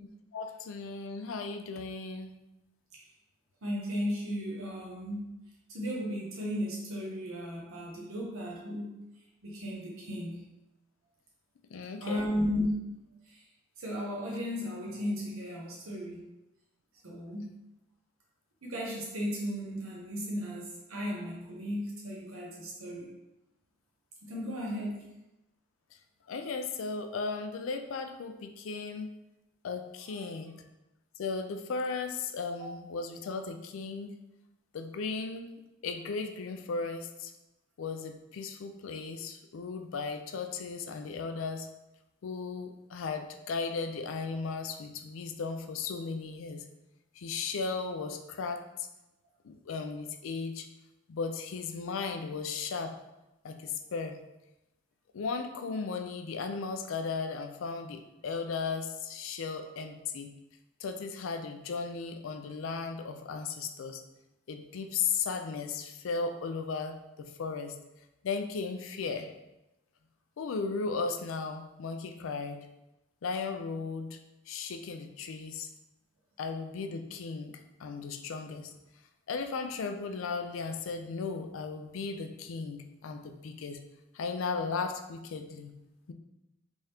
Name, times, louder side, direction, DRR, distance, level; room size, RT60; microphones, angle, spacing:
voice 1, 0.3-2.4 11.7-12.3 24.8-24.9 26.3-29.2 29.6-30.5 31.2-34.2 34.7-35.5 35.8-37.3 37.8-41.7 42.2-46.6 47.2-48.9 49.4-50.7 51.1-53.0 53.4-54.2 55.1-60.3 60.8-64.0 64.5-67.8 68.2-69.3 70.4-72.7 73.2-74.2 74.5-75.7 76.4-78.7 79.3-83.8 84.1-85.7 86.1-86.2, left 4 dB, 75° left, 7 dB, 0.4 m, -36 dB
voice 2, 3.6-5.3 5.7-9.0 9.4-10.4 12.0-12.7 13.3-13.4 13.8-16.3 17.0-17.5 18.6-23.1 24.2-25.0 30.1-30.2 32.6-32.8, equal, 90° right, -3 dB, 0.8 m, -35 dB
3.5 x 3.3 x 2.8 m, 0.95 s
head